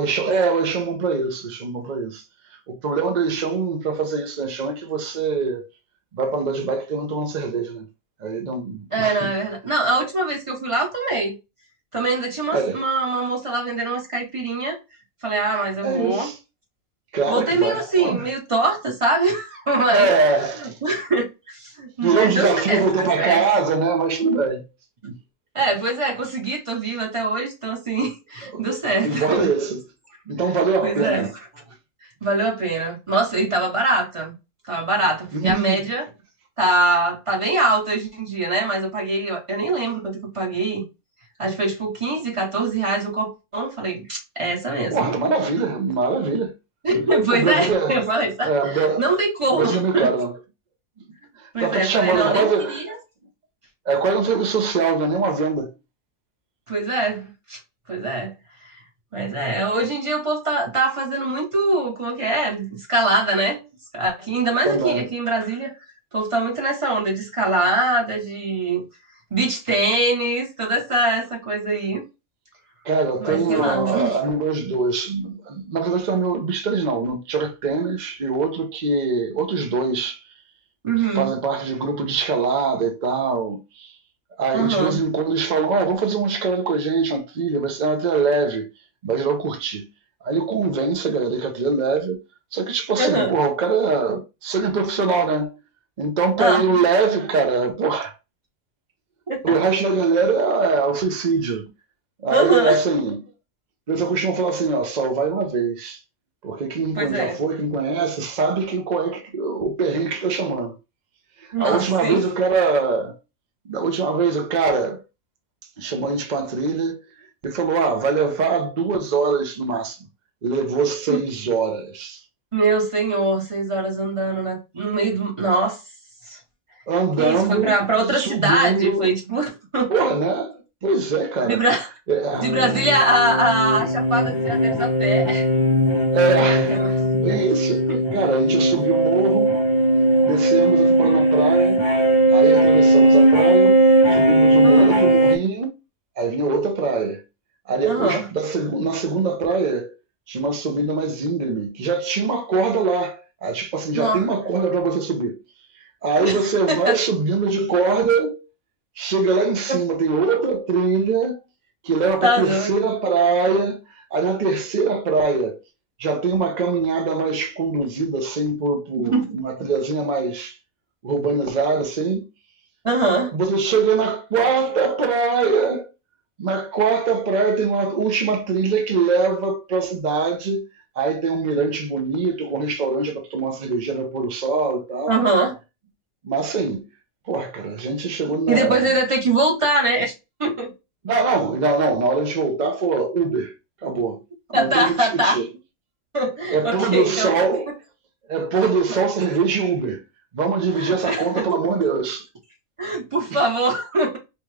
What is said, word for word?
É, o Eixão é bom pra isso, o Eixão é bom pra isso. O problema do Eixão, pra fazer isso no Eixão, é que você vai pra andar de bike e tem um tomando cerveja, né? Aí não... É, não, é verdade. Não, a última vez que eu fui lá, eu tomei. Também ainda tinha uma, é. uma, uma moça lá vendendo umas caipirinha. Falei, ah, mas eu vou... É claro, voltei meio assim, pode. meio torta, sabe? Mas... É. Durante o desafio, voltei pra casa, né? Mas tudo bem. É, pois é, consegui, tô viva até hoje, então assim, deu certo. Bom isso. Então valeu a pois pena. É. Valeu a pena. Nossa, e tava barata. Tava barata, porque hum. a média tá, tá bem alta hoje em dia, né? Mas eu paguei, eu nem lembro quanto que eu paguei. Acho que foi tipo quinze, quatorze reais um copão. Falei, é essa mesmo. Porra, maravilha, maravilha. Pois é, eu falei, sabe? É, não tem como. Não é caro, não. Pois tá é, chamando, não, quase, nem queria. É quase um serviço social, não é nem uma venda. Pois é, pois é. Mas é, hoje em dia o povo tá, tá fazendo muito, como que é? Escalada, né? Aqui, ainda mais aqui, aqui em Brasília, o povo tá muito nessa onda de escalada, de beach tênis, toda essa, essa coisa aí. Cara, eu tenho as duas. Na verdade, tem o meu beach tênis não, no short tênis e outro que. Outros dois uhum. que fazem parte de grupo de escalada e tal. Aí uhum. de vez em quando eles falam, ó, oh, vamos fazer uma escalada com a gente, uma trilha, vai ser uma trilha leve. Vai geral curtir. Aí ele convence a galera que a trilha é leve, só que, tipo assim, uhum. porra, o cara é semi-profissional, né? Então, pra ah. ir leve, cara, porra, o resto da galera é, é o suicídio. Aí, uhum. assim, eu só costumo falar assim, ó, só vai uma vez. Porque quem pois já é. foi, quem conhece, sabe quem conhece o perrengue que tá chamando. Nossa, a última sim. vez o cara, da última vez o cara chamou a gente pra uma trilha, ele falou, ah, vai levar duas horas no máximo. Levou seis horas. Meu senhor, seis horas andando na, no meio do... Nossa! Andando... Isso foi pra, pra outra subindo. cidade, foi tipo... Pô, né? Pois é, cara. De, Bra... é, de Brasília a, a Chapada de Veadeiros a pé. É, é isso. Cara, a gente subiu o morro, descemos, eu fui para na praia, aí atravessamos a praia, subimos o morro, outro morrinho, aí vinha outra praia. Aí depois, uhum. da seg- na segunda praia, tinha uma subida mais íngreme, que já tinha uma corda lá. Aí, tipo assim, já uhum. tem uma corda pra você subir. Aí você vai subindo de corda, chega lá em cima, tem outra trilha, que leva pra uhum. terceira praia. Aí na terceira praia, já tem uma caminhada mais conduzida, assim, por, por uma trilhazinha mais urbanizada, assim. Uhum. Você chega na quarta praia... Na quarta praia tem uma última trilha que leva pra cidade, aí tem um mirante bonito, com um restaurante pra tomar uma cervejinha no pôr do sol e tal. Uhum. Mas assim, porra, cara, a gente chegou na... E depois ainda tem que voltar, né? Não, não, não, não. Na hora de voltar foi Uber, acabou. Não tá, tá, tá. É pôr okay, do sol, é pôr do sol, cerveja e Uber. Vamos dividir essa conta, pelo amor de Deus. Por favor.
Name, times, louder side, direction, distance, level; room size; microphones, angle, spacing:
voice 1, 0.0-2.2 2.7-5.7 6.1-7.9 8.2-9.3 12.5-12.8 15.8-16.4 17.1-18.3 19.9-20.8 22.0-24.7 25.0-25.2 28.5-28.7 29.0-29.8 30.3-31.3 35.3-35.8 44.9-46.5 47.3-48.0 48.4-49.1 49.5-50.3 51.4-52.9 53.9-55.7 64.6-65.1 72.8-80.2 81.1-83.9 84.4-88.7 89.0-89.9 90.2-92.2 92.5-95.6 96.0-98.1 99.4-101.7 102.2-103.3 103.9-106.0 106.4-110.7 111.4-113.2 113.6-115.0 115.8-117.0 117.4-120.0 120.4-122.2 126.9-127.8 128.1-129.1 129.9-131.6 132.1-132.5 136.1-137.8 138.1-139.6 140.2-141.8 142.3-145.8 146.2-147.2 147.7-149.9 150.3-155.4 156.0-158.5 159.0-161.4 161.8-163.8 164.1-165.6 166.0-170.6 171.0-172.3 173.3-175.9 176.4-180.6 181.0-185.1 186.2-186.8 187.3-188.9 191.0-193.5 193.8-194.2 194.5-195.5 196.5-197.7 198.3-200.0 200.3-202.3 203.3-203.4, right 4 dB, 40° right, 0.7 m, -22 dB
voice 2, 8.9-11.3 11.9-14.8 15.2-16.3 17.3-20.1 20.6-23.4 25.5-29.5 30.8-31.3 32.2-34.3 34.7-36.1 36.6-40.8 41.4-45.1 46.8-50.1 51.5-53.0 56.7-57.6 57.9-58.3 59.1-63.6 63.9-65.7 66.1-68.8 69.3-72.1 73.2-74.2 80.8-81.3 84.5-85.0 92.9-93.3 96.4-96.8 99.3-99.5 102.3-102.8 107.0-107.4 111.5-112.2 121.1-121.2 122.5-125.8 126.3-126.4 127.2-129.9 131.4-131.9 132.4-135.5 136.7-137.1 137.9-138.0 144.6-145.0 147.8-148.2 153.9-154.2 156.2-156.4 156.7-157.0 159.7-159.8 162.2-162.8 169.0-169.3 172.8-173.4 185.1-185.6 188.5-190.1 190.4-190.7 194.5-195.4 196.1-197.3 197.7-197.8 198.5-199.0 200.7-201.5 202.8-204.2, right 2 dB, 25° right, 1.1 m, -22 dB
sound 1, 132.3-145.4, right 1 dB, 35° left, 0.6 m, -17 dB
4.7 x 2.4 x 3.2 m
omnidirectional pair, 1.4 m